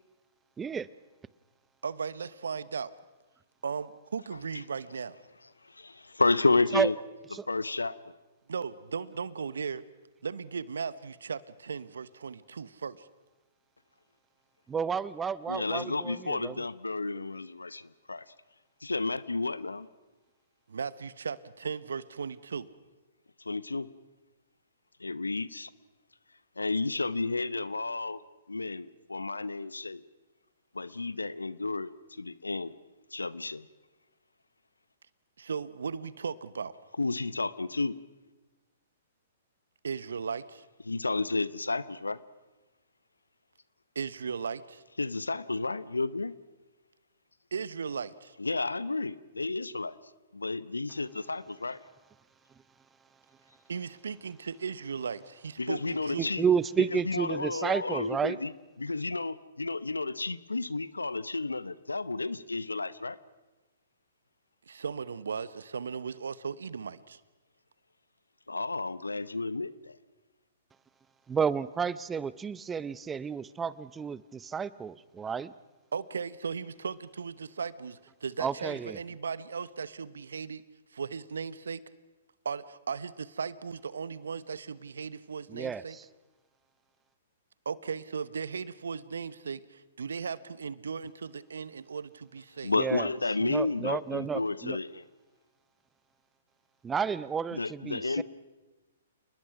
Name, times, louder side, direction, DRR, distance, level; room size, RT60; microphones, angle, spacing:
voice 1, 0.6-0.9 6.7-6.9 7.3-7.5 14.7-16.6 56.2-58.4 71.3-75.5 78.4-79.0 85.5-86.1 92.8-93.1 93.4-94.8 96.8-98.2, right 6 dB, 15° right, 18 dB, 0.7 m, -31 dB
voice 2, 1.8-2.9 3.6-5.2 8.5-9.8 10.2-13.1 20.7-22.7 35.4-36.7 39.8-40.6 43.9-44.8 47.5-48.4 53.7-56.3 64.7-67.2 75.9-80.6 80.9-81.8 82.4-86.0 87.6-92.7, right 6 dB, 75° right, 18 dB, 1.0 m, -37 dB
voice 3, 5.7-6.9 7.5-7.9 15.5-18.2 18.8-19.9 23.4-23.9 25.0-25.7 26.6-28.2 28.5-30.0 30.7-31.9 32.2-32.7 33.1-33.7 37.0-37.9 40.9-42.2 45.0-46.3 48.4-49.9 50.3-51.8 55.6-56.4 56.9-58.5 58.8-63.2 68.5-69.9 92.6-95.0 97.5-98.2, left 3 dB, 90° left, 18 dB, 0.9 m, -31 dB
29.0 x 20.0 x 5.9 m, 1.2 s
figure-of-eight pair, 120°, 0 cm